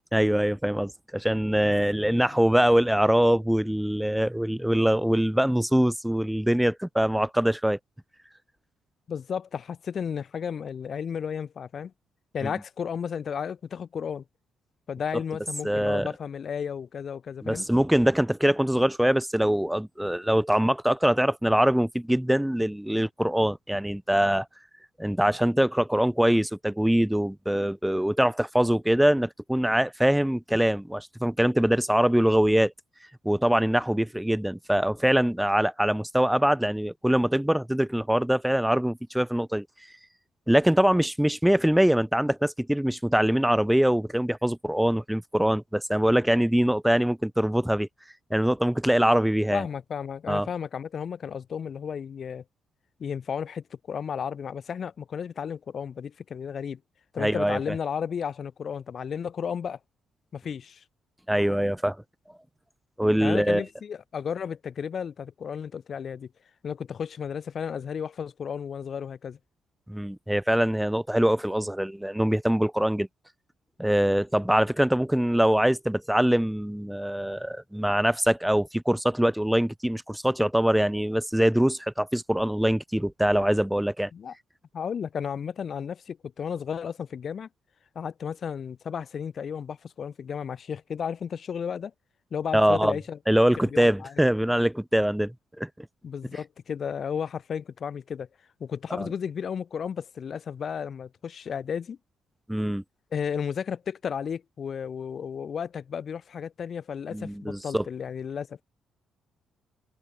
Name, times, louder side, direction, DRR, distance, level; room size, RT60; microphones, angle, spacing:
voice 1, 0.1-7.8 12.4-12.5 15.6-16.1 17.4-24.4 25.0-32.7 33.2-39.6 40.5-47.9 48.3-49.6 50.3-50.5 57.2-57.6 61.3-62.0 63.0-63.6 69.9-73.1 73.8-84.1 92.5-93.0 93.3-95.7 98.9-99.1 102.5-102.8 107.1-107.8, equal, 5° right, 1.5 m, -23 dB
voice 2, 9.1-11.9 12.3-14.2 14.9-17.7 49.5-52.4 53.0-56.8 57.1-59.8 60.3-60.8 63.2-66.3 66.6-69.4 84.1-84.3 84.7-87.5 87.9-91.9 92.3-93.2 93.6-94.2 96.0-98.3 98.6-102.0 103.1-108.6, left 7 dB, 50° left, 5.0 m, -33 dB
open air
cardioid pair, 90°, 0 cm